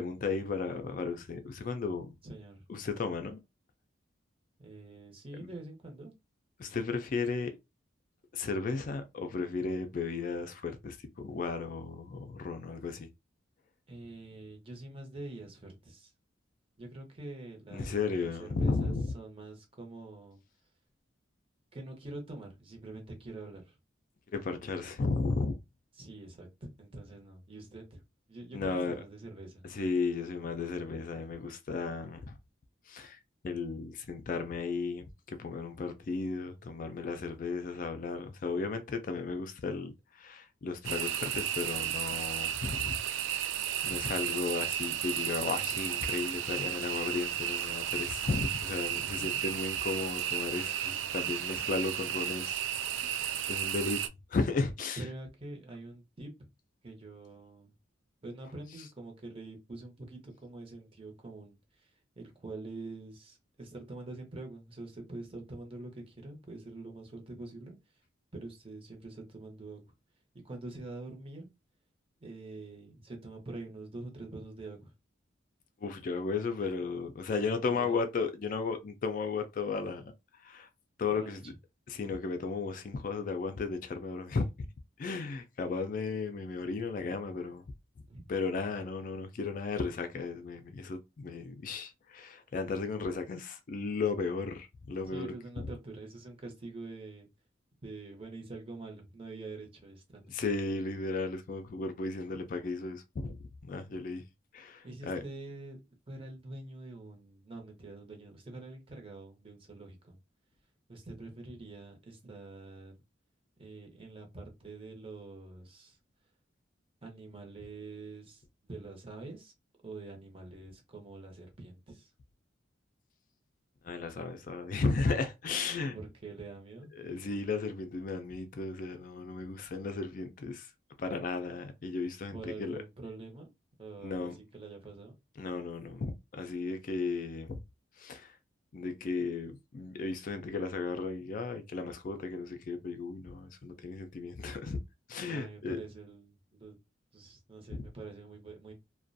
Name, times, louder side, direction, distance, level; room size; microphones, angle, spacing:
voice 1, 0.0-2.1 2.7-3.4 5.4-5.5 6.6-7.6 8.3-13.1 17.7-19.1 24.3-25.6 28.5-29.0 29.6-32.3 32.9-43.5 43.8-52.6 52.9-54.0 54.3-55.1 75.8-80.1 80.4-80.7 81.0-81.4 81.9-84.7 85.0-87.7 88.3-95.3 95.6-95.7 100.3-104.2 104.5-105.2 123.8-126.0 127.0-130.7 131.0-132.8 134.0-134.4 135.4-137.6 138.0-138.4 138.7-144.8 145.1-145.8 147.7-147.9, left 4 dB, 45° left, 0.3 m, -35 dB
voice 2, 2.2-2.6 4.6-6.1 13.9-16.1 16.8-20.4 21.7-23.7 26.0-28.0 28.3-29.6 48.9-49.6 55.0-56.3 56.8-57.7 58.2-61.9 62.2-67.8 68.3-69.8 70.4-71.5 72.2-74.9 77.6-78.0 81.1-81.5 88.1-88.3 95.1-97.3 97.8-100.3 104.8-105.8 106.1-110.2 110.9-112.9 113.6-116.0 117.0-118.4 118.7-119.5 119.8-122.1 125.9-126.9 132.3-133.5 133.8-135.1 145.2-146.8 147.1-148.7, right 2 dB, 30° right, 0.8 m, -45 dB
sound 1, 40.8-54.1, right 10 dB, 80° right, 0.3 m, -33 dB
2.4 x 2.1 x 2.5 m
head